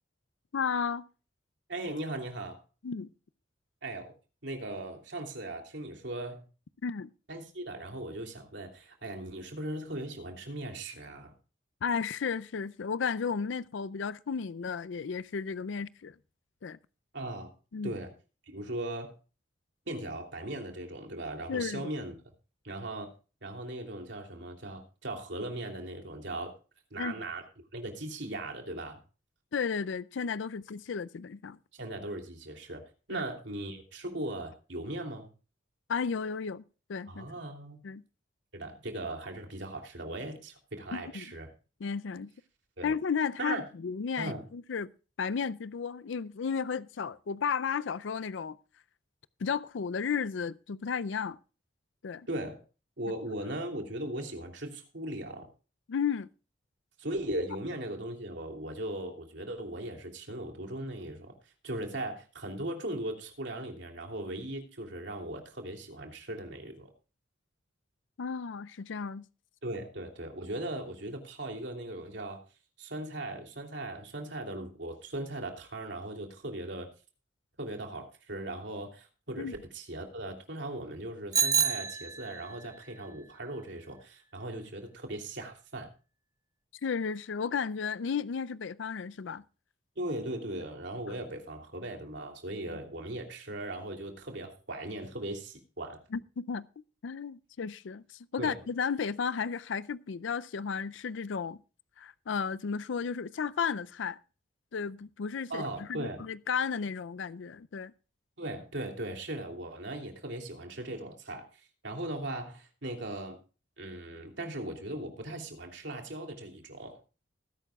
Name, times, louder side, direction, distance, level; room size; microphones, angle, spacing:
voice 1, 0.5-1.1 2.8-3.1 6.8-7.1 11.8-16.1 16.6-16.8 17.7-18.0 21.5-21.9 27.0-27.1 29.5-31.6 33.1-33.2 35.9-36.6 36.9-37.3 37.8-38.0 40.9-41.3 41.8-42.3 42.8-43.6 43.8-44.9 45.2-48.6 49.4-51.4 52.0-52.3 55.9-56.3 68.2-69.3 79.4-79.5 86.8-89.4 96.1-96.7 97.0-98.0 98.3-101.6 102.0-104.2 104.7-105.6 105.9-107.9, left 6 dB, 80° left, 0.4 m, -33 dB
voice 2, 1.7-2.6 3.8-4.1 4.4-6.4 7.3-11.3 17.1-17.5 17.8-18.1 18.5-19.1 19.9-22.1 22.6-23.1 23.4-26.5 26.9-27.4 27.7-29.0 31.7-32.8 33.1-35.3 37.1-37.8 38.5-41.5 42.8-42.9 43.4-43.6 44.2-44.5 52.3-52.6 53.0-55.5 57.0-61.3 61.6-66.9 69.6-72.4 72.8-76.9 77.6-85.9 90.0-96.0 98.4-98.6 105.5-106.2 108.4-111.5 111.8-113.4 113.8-117.0, right 1 dB, 70° right, 3.0 m, -38 dB
Bicycle bell, 81.3-82.6, right 6 dB, 20° right, 0.5 m, -28 dB
19.5 x 11.0 x 2.3 m
head